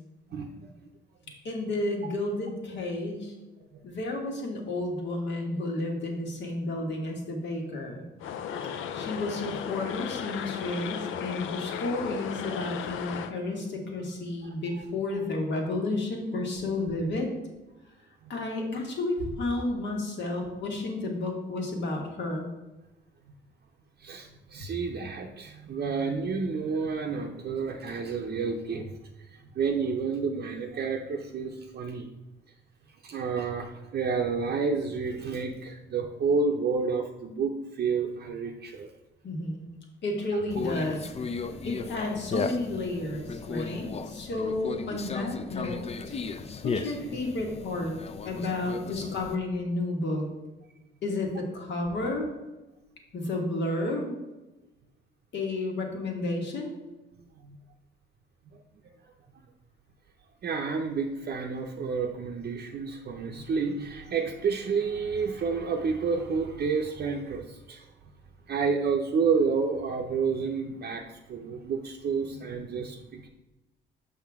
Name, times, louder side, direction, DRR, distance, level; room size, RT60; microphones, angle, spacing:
voice 1, 0.3-0.7 3.7-3.8 18.2-18.3 24.0-28.9 29.3-32.1 33.0-38.9 41.5-41.6 57.4-57.6 60.4-67.9 68.5-73.3, right 5 dB, 50° right, 0 dB, 0.6 m, -30 dB
voice 2, 1.4-3.3 3.8-8.0 8.9-17.3 18.3-22.5 39.2-39.7 40.0-41.1 41.6-46.1 46.6-47.9 48.2-50.3 51.0-52.3 53.1-54.1 55.3-56.7, left 2 dB, 65° left, 1 dB, 1.7 m, -31 dB
sound 1, 8.2-13.3, left 8 dB, 80° left, 0.5 m, -35 dB
Conversation, 40.5-49.4, left 4 dB, 30° left, 0.5 m, -35 dB
6.6 x 5.8 x 3.5 m, 1.0 s
cardioid pair, 90°, 20 cm